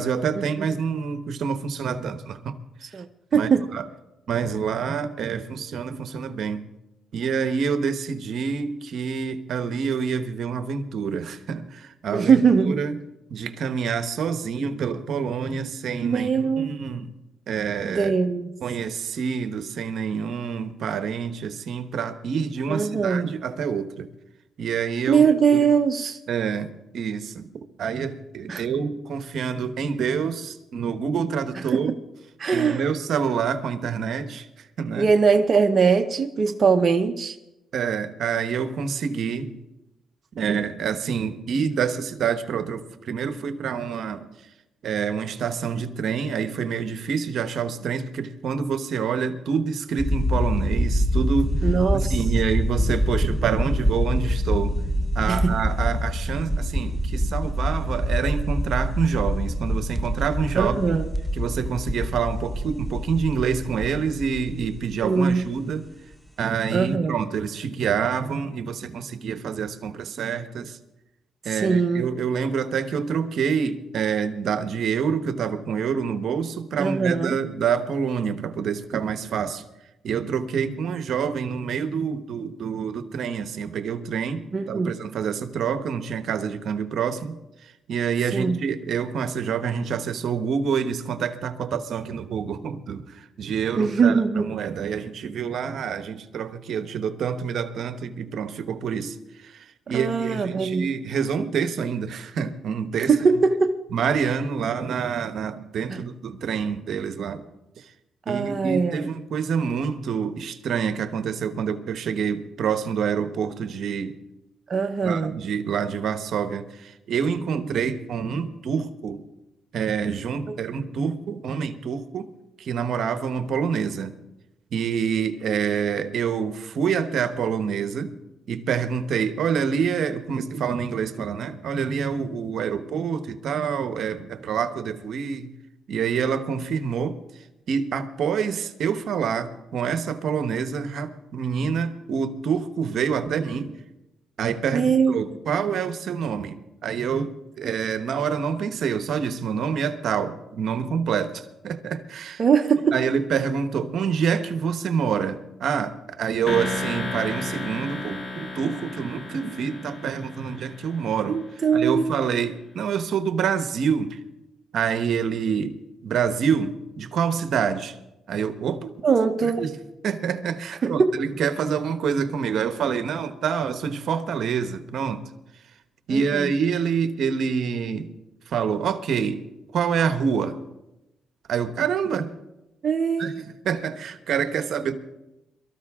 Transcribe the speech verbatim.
Brasil até tem, mas não costuma funcionar tanto, não. Sim. Mas lá, mas lá é, funciona, funciona bem. E aí eu decidi que ali eu ia viver uma aventura. A aventura de caminhar sozinho pela Polônia, sem Meu nenhum é, Deus. conhecido, sem nenhum parente, assim, para ir de uma cidade Aham. até outra. E aí eu Meu Deus. é, isso. Aí eu confiando em Deus, no Google Tradutor e no meu celular com a internet, E aí né? na internet, principalmente. É, aí eu consegui, é, assim, ir dessa cidade para outra. Eu primeiro fui para uma, é, uma estação de trem, aí foi meio difícil de achar os trens, porque quando você olha, é tudo escrito em polonês, tudo assim, e Nossa. aí você, poxa, para onde vou, onde estou? A, a, a, a chance, assim, que salvava era encontrar com jovens. Quando você encontrava um jovem, Aham. que você conseguia falar um pouquinho, um pouquinho de inglês com eles e, e pedir alguma Sim. ajuda, aí Aham. pronto, eles te guiavam e você conseguia fazer as compras certas. Eu, Sim. eu lembro até que eu troquei é, da- de euro, que eu estava com euro no bolso, para a Aham. moeda da Polônia, para poder ficar mais fácil. E eu troquei com uma jovem no meio do, do, do, do trem, assim. Eu peguei o trem, estava Uhum. precisando fazer essa troca, não tinha casa de câmbio próximo. E aí a gente, Sim. eu com essa jovem, a gente acessou o Google e disse quanto é que está a cotação aqui no Google do- de euro para moeda. Aí a gente viu lá, ah, a gente troca aqui, eu te dou tanto, me dá tanto, e e pronto, ficou por isso. E aí a Ah, beleza. gente rezou um terço ainda, um terço mariano lá na, na- dentro do, do trem deles lá. E, e Ai, teve ai. uma coisa muito estranha que aconteceu quando eu, eu cheguei próximo do aeroporto de, lá Aham. de, lá de Varsóvia. Eu encontrei com um turco, é, junto, era um turco, homem turco, que namorava uma polonesa. E é, eu fui até a polonesa e perguntei, olha, ali é, eu comecei falando em inglês com ela, né? Olha, ali é o, o aeroporto e tal, é, é para lá que eu devo ir. E aí ela confirmou. E após eu falar com essa polonesa, a menina, o turco veio até mim, aí Meu. perguntou, qual é o seu nome? Aí eu, é, na hora não pensei, eu só disse, meu nome é tal, nome completo. Aí ele perguntou, onde é que você mora? Ah, aí eu assim, parei um segundo, pô, o turco que eu nunca vi tá perguntando onde é que eu moro. Aí eu Então. falei, não, eu sou do Brasil. Aí ele, Brasil? De qual cidade? Aí eu, opa, Pronto. pronto, ele quer fazer alguma coisa comigo. Aí eu falei, não, tá, eu sou de Fortaleza, pronto. E Uhum. aí ele, ele falou, ok, qual é a rua? Aí eu, caramba, É. o cara quer saber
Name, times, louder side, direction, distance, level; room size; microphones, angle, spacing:
voice 1, 0.0-2.6 2.9-3.0 3.3-3.9 4.3-6.6 7.1-12.4 12.7-13.0 13.3-17.1 17.5-18.1 18.6-24.1 24.6-25.2 26.3-27.5 27.8-31.9 32.5-35.1 37.7-39.6 40.3-44.2 44.8-51.6 51.9-54.8 55.1-61.0 61.3-65.8 66.4-70.8 71.4-79.6 80.0-103.1 103.9-107.4 107.8-107.9 108.3-114.2 115.0-119.2 119.7-122.3 122.6-124.2 124.7-128.1 128.5-135.5 135.9-137.2 137.7-143.8 144.4-152.4 152.9-161.4 161.7-164.2 164.7-168.0 168.3-168.9 169.4-169.7 170.0-175.3 176.1-178.1 178.5-179.5 179.7-180.6 181.5-182.3 183.2-184.9, right 6 dB, 65° right, 1.1 m, -27 dB
voice 2, 3.3-3.7 12.1-12.8 16.0-16.7 17.8-18.5 22.7-23.3 25.1-26.2 28.5-28.6 31.5-31.9 32.4-32.9 35.0-37.4 51.6-52.2 55.3-55.6 60.6-61.1 65.0-65.4 66.7-67.2 71.4-72.1 76.8-77.4 84.5-84.9 88.3-88.6 93.8-94.5 99.9-100.9 103.0-103.8 105.9-106.0 108.3-109.1 114.7-115.3 144.7-145.4 152.4-153.0 161.3-162.1 169.0-169.6 170.8-171.1 176.1-176.5 182.8-183.4, right 5 dB, 40° right, 0.9 m, -21 dB
sound 1, 50.0-65.6, equal, ahead, 1.0 m, -25 dB
sound 2, 156.5-161.4, left 2 dB, 45° left, 2.0 m, -33 dB
23.0 x 13.5 x 3.7 m
cardioid pair, 90°, 0 cm